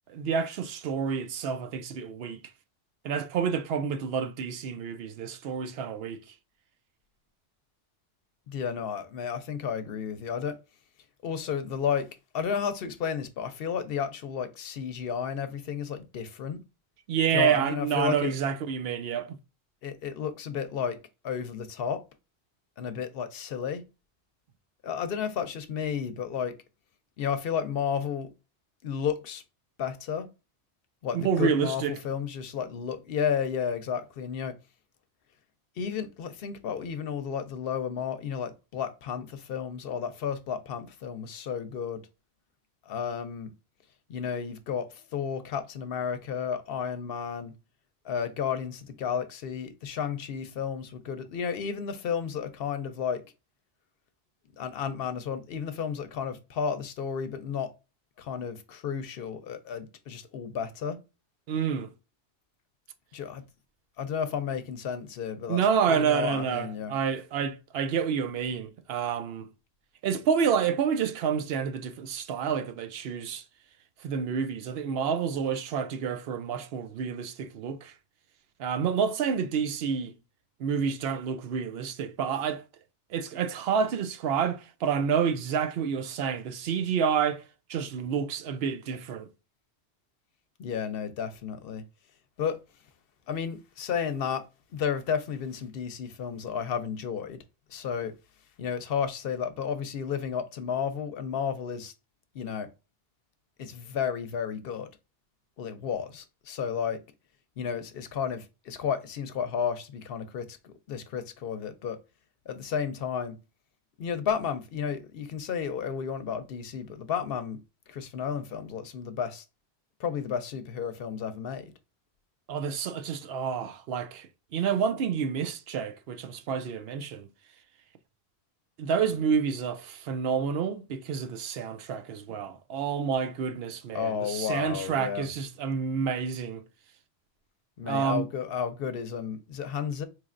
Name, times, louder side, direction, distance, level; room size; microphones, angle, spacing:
voice 1, 0.1-2.4 3.0-6.2 17.1-19.4 31.1-32.0 61.5-61.9 65.5-69.5 70.0-73.4 74.0-77.9 78.6-80.1 80.6-82.6 83.1-87.4 87.7-89.3 122.5-127.3 128.8-136.6 137.8-138.3, right 7 dB, 70° right, 0.8 m, -29 dB
voice 2, 8.5-10.6 11.2-12.1 12.3-16.6 17.3-18.3 19.8-21.0 21.2-22.0 22.8-23.9 24.8-26.6 27.2-28.3 28.8-29.4 29.8-30.3 31.0-34.6 35.8-42.0 42.9-43.5 44.1-47.5 48.0-53.2 54.6-57.7 58.2-61.0 63.1-63.4 64.0-66.9 90.6-91.8 92.4-92.6 93.3-94.4 94.7-97.4 97.7-98.1 98.6-101.9 102.3-102.7 103.6-104.9 105.6-107.0 107.6-112.0 112.5-113.4 114.0-117.6 117.9-119.4 120.0-121.7 133.9-135.3 137.8-140.1, left 7 dB, 65° left, 0.7 m, -32 dB
4.1 x 3.0 x 2.4 m
omnidirectional pair, 1.1 m